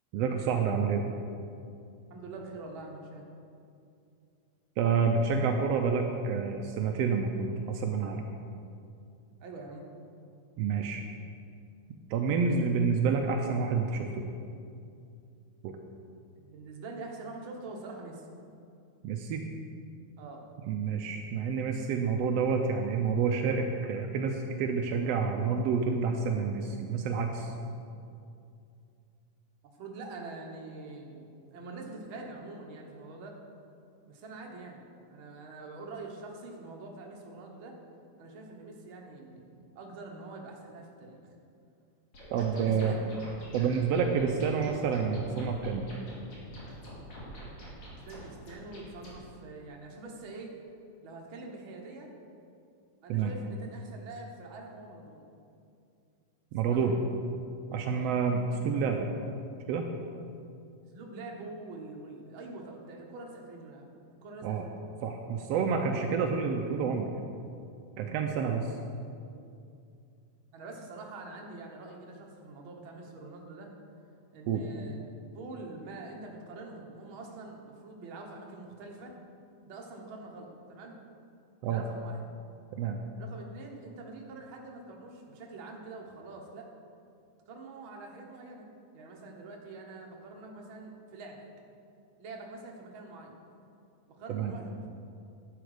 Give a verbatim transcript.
ازيك يا صاحبي عامل ايه؟ الحمد لله بخير والله يا عم هشام. انت بتشجع كورة بقالك آه، سنتين المفروض حسب ما انا عارف. ايوه يا عم. ماشي. طب مين بز- بالنسبة لك أحسن واحد أنت شفته؟ كورة. بالنسبه لي احسن واحد شفته هو الصراحه ميسي. ميسي؟ اه. ماشي، مع إن ميسي الموضوع دوت يعني إيه موضوع شائك، آه، في ناس كتير بتشجع رونالدو وتقول ده أحسن من ميسي، بس العكس. المفروض لا انا يعني هما الناس بتتخانق عموما يعني في الموضوع ده. بس انا عادي يعني انا انا بقول رايي الشخصي في الموضوع بتاع ميسي ورونالدو ده. انا شايف ان ميسي يعني اقدر ان هو يبقى احسن لاعب في التاريخ. طب آه، طب بالنسبة لك كريستيانو مثلا يتصنف كام؟ بالنسبه لي كريستيانو يتصنف آه، يعني عشان بس ايه، لو هتكلم بحياديه انا شايف تمام. ان تاني احسن لاعب في العالم هو مارادونا مارادونا. الصراحه. عشان ما أسلوب لعب، مش كده؟ اسلوب لعبه وال... وال... ايوه طب ده الكره لازقه في رجله يا عم، الكره لازقه في اه رجله. صح، بس هو ما كانش كده طول طول عمره. كان كام سنة بس؟ انا بس الصراحه انا عندي يعني راي كده شخصي في الموضوع بتاع ميسي ورونالدو ده، ان قول. طول ما انت بتقارنهم وهم اصلا المفروض بيلعبوا في اماكن مختلفه، ده اصلا مقارنه غلط تمام. ده اه. رقم واحد. تمام. رقم اتنين، انت ما تيجي تقارن حد ما تقارنوش بشكل عام كده وخلاص، لا، تقارنه على حاجات معينه. يعني مثلا دلوقتي انا بقارنك مثلا في لعبك، لعبك مثلا في مكان معين، بقارنه تمام. بوقت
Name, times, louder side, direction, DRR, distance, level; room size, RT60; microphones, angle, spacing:
voice 1, 0.1-1.1 4.8-8.2 10.6-11.0 12.1-14.2 15.6-15.7 19.0-19.4 20.7-27.5 42.3-42.9 43.5-45.9 53.1-53.3 56.5-56.9 57.7-59.1 59.7-59.8 64.4-64.7 65.0-67.1 68.0-68.6 74.5-74.6 81.6-81.9 82.8-83.0 94.3-94.5, right 5 dB, 85° right, 3 dB, 1.4 m, -28 dB
voice 2, 2.1-3.3 9.4-9.8 16.3-18.4 20.2-20.5 29.8-33.4 34.1-34.8 35.1-37.8 38.2-41.2 42.4-43.1 47.9-50.5 51.0-52.1 53.0-55.3 56.6-57.0 57.9-58.1 60.9-63.9 64.2-64.9 68.4-68.6 70.5-73.7 74.3-79.1 79.7-81.0 81.6-82.2 83.2-86.7 87.5-88.7 88.9-91.4 92.2-93.3 94.1-94.9, right 3 dB, 55° right, 0 dB, 1.6 m, -45 dB
sound 1, 42.1-49.2, equal, 50° left, 3.3 m, -46 dB
11.5 x 7.9 x 4.9 m, 2.5 s
omnidirectional pair, 3.5 m